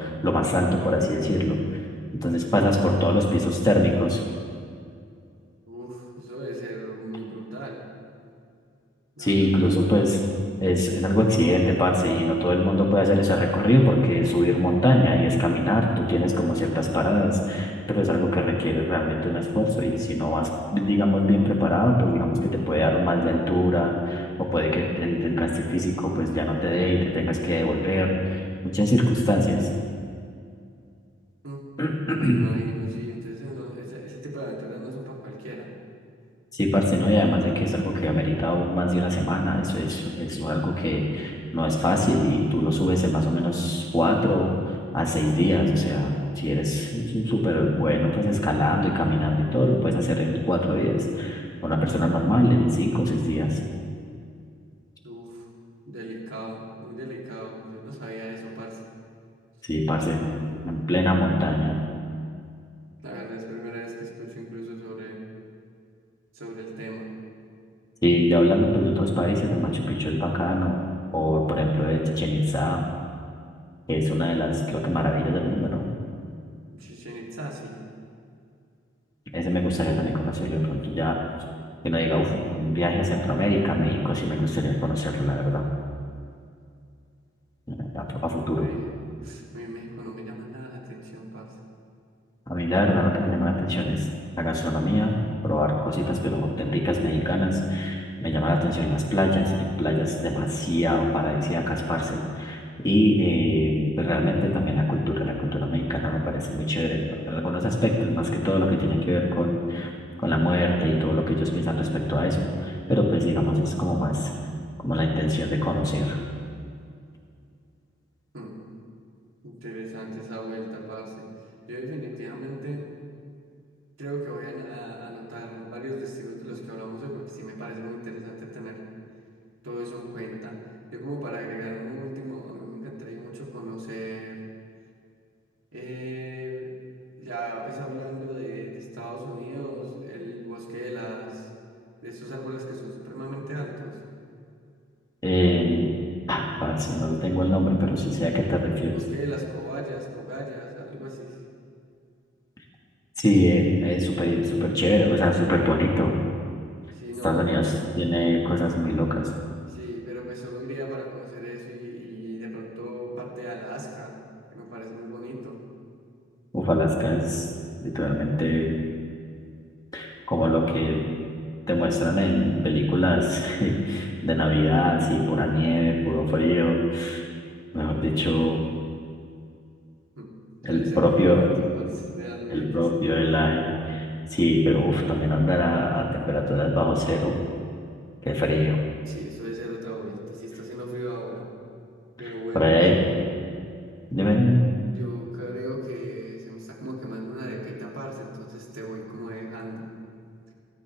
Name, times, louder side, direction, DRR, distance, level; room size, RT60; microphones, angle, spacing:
voice 1, 0.0-1.6 2.1-4.2 9.2-10.2 10.6-29.7 31.8-32.5 36.5-44.5 44.9-53.6 59.7-60.4 60.6-61.8 68.0-70.8 71.1-72.8 73.9-75.9 79.3-81.2 81.8-85.7 87.7-88.7 92.5-94.0 94.4-95.2 95.4-109.9 110.2-114.3 114.8-116.2 145.2-145.9 146.3-149.0 153.2-156.1 157.2-157.7 158.0-159.3 166.5-167.5 167.8-168.8 169.9-171.1 171.7-177.3 177.7-178.6 180.6-181.5 182.5-187.4 188.3-188.8 192.5-193.0 194.1-194.6, left 1 dB, 20° left, 0 dB, 1.9 m, -23 dB
voice 2, 5.7-7.9 9.2-9.8 31.4-31.7 32.2-35.7 55.0-55.5 55.9-58.8 63.0-65.2 66.3-67.1 76.7-77.8 88.3-91.5 118.3-118.6 119.4-121.3 121.7-122.9 124.0-128.8 129.6-130.6 130.9-134.4 135.7-136.7 137.2-141.5 142.0-144.0 148.8-151.4 156.9-157.6 159.7-164.2 164.5-165.6 180.2-180.3 180.7-183.0 189.0-191.5 192.2-193.2 194.8-199.9, right 1 dB, 85° right, -2 dB, 3.2 m, -36 dB
29.5 x 13.0 x 3.5 m, 2.3 s
head